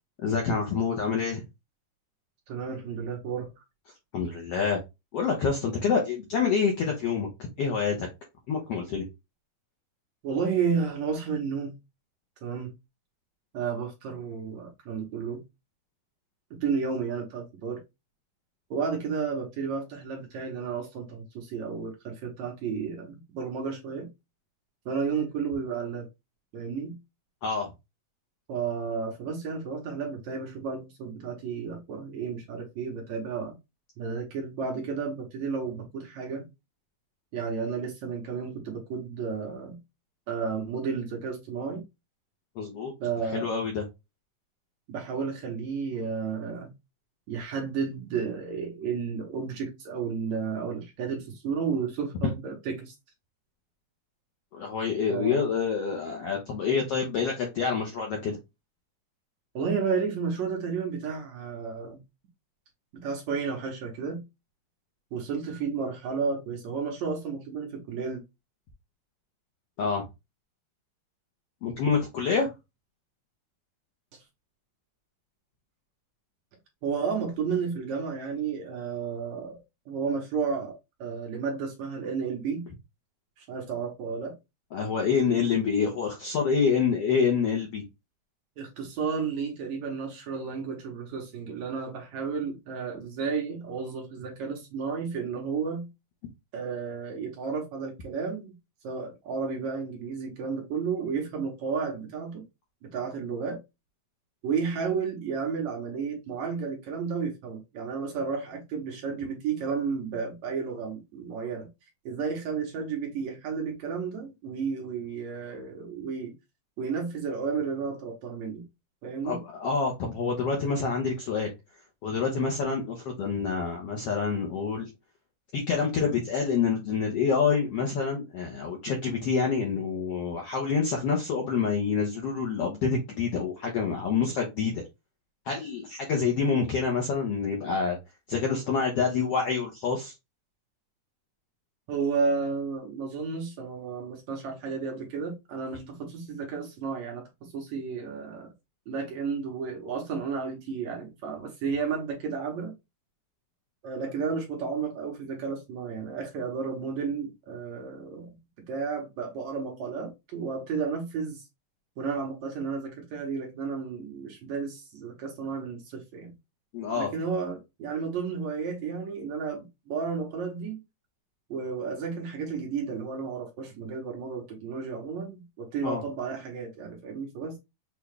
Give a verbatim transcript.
ازيك يا محمود عامل ايه؟ تمام، الحمد لله. اخبارك؟ الحمد لله. بقول لك يا اسطى، انت كده بتعمل ايه كده في يومك؟ ايه هواياتك؟ عمرك ما قلت لي. والله انا بصحى من النوم. تمام. آه بفطر والكلام ده كله. روتين يومي يعني بتاع الفطار. وبعد كده ببتدي بقى افتح اللاب بتاعي، لان انا اصلا تخصصي او الخلفيه بتاعتي آه، برمجه شويه. فانا يومي كله بيبقى على اللاب. فاهمني؟ اه. ف... فبس يعني فبفتح اللاب بتاعي، بشوف بقى الكورسات بتاعتي اخبارها ايه، مش عارف ايه، بتابع، بذاكر. بعد كده ببتدي لو بكود حاجه. يعني انا لسه من كام يوم كنت بكود آه، موديل ذكاء اصطناعي. مظبوط، ده حلو قوي ده. بحاول اخليه آه، يحدد الاوبجكتس او ال- او الحاجات اللي في الصوره ويوصفها بتكست. هو ي... ي... آه، آه... طب ايه، طيب باقي لك قد ايه على المشروع ده كده؟ والله بقى لي في المشروع ده تقريبا بتاع آه، بتاع اسبوعين او حاجه شبه كده. وصلت فيه لمرحله كويسه. هو المشروع اصلا مطلوب مني في الكليه. اه، مطلوب منك في الكلية؟ هو اه مطلوب مني في الجامعه يعني آه هو مشروع آه لماده اسمها ال إن إل بي. مش عارف تعرفه ولا لا. آه، هو ايه ان ال ام بي؟ هو اختصار ايه ان ايه ان ال بي؟ اختصار ليه تقريبا Natural Language Processing، اللي أنا بحاول آه، إزاي أوظف الذكاء الاصطناعي في إن هو آه، يتعرف على الكلام، سواء عربي بقى إنجليزي الكلام ده كله، ويفهم القواعد بتاعته، بتاعة اللغات، ويحاول يعمل عملية معالجة للكلام ده ويفهمه. يعني أنا مثلا رايح أكتب للشات جي بي تي كلام ب- بأي لغة معينة، إزاي يخلي الشات جي بي تي يحلل الكلام ده وي وي وي وينفذ الأوامر اللي أنا طلبتها منه. فاهمني؟ طب اه طب هو دلوقتي مثلا عندي لك سؤال. هو دلوقتي مثلا افرض ان آه، مثلا نقول في كلام كده بيتقال ان ان الاي اي مثلا، آه، او تشات جي بي تي، يعني انه حاول ينسخ نفسه قبل ما ينزلوا له الابديت الجديد او حاجه او نسخه جديده. هل حاجه زي دي ممكنه مثلا ان يبقى الذكاء الاصطناعي ده ليه وعيه الخاص؟ هو ما اظنش، انا ما ما سمعتش عن الحاجه دي قبل كده. انا مش تخصصي ذكاء اصطناعي، انا تخصصي باك اند، واصلا انا اي تي يعني. فبس هي ماده كده عبره. آه، لكن انا مش متعمق قوي في الذكاء الاصطناعي. يعني اخري ادرب موديل آه، بتاع ب- بقرا مقالات وابتدي انفذ بناء على المقالات اللي انا ذاكرتها دي. لكن انا م- مش دارس ذكاء اصطناعي من الصفر يعني. اه. لكن هو يعني من ضمن هواياتي يعني ان انا بقرا المقالات دي و- واذاكر الحاجات الجديده اللي هو انا ما اعرفهاش في مجال البرمجه والتكنولوجيا عموما، وابتدي بقى اه. اطبق عليها حاجات يعني. فاهمني؟ فبس.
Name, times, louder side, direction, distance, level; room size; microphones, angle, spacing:
voice 1, 0.2-1.4 4.1-4.8 5.1-7.3 7.6-8.1 8.5-9.0 27.4-27.7 42.6-42.9 43.3-43.8 54.5-58.4 69.8-70.1 71.6-72.5 84.7-87.8 119.2-121.5 122.0-124.9 125.5-134.7 135.5-138.0 138.3-140.1 166.7-167.1 175.8-176.0, left 5 dB, 70° left, 1.4 m, -27 dB
voice 2, 2.5-3.5 10.2-11.7 12.4-12.7 13.5-15.4 16.5-17.8 18.7-24.1 24.9-26.1 26.5-27.0 28.5-33.6 34.0-36.5 37.3-39.8 40.3-41.8 43.0-43.5 44.9-46.7 47.3-52.9 55.1-55.4 59.5-62.0 62.9-64.2 65.1-68.2 76.8-79.6 79.9-82.7 83.4-84.4 88.6-95.9 96.5-98.6 98.8-102.4 102.8-103.6 104.4-111.7 112.1-116.4 116.8-118.6 119.0-119.4 122.3-122.5 141.9-148.5 148.9-152.7 153.8-158.4 158.7-161.5 162.0-166.3 167.0-170.8 171.5-177.6, right 5 dB, 65° right, 2.1 m, -32 dB
6.4 x 2.4 x 3.3 m
omnidirectional pair, 4.0 m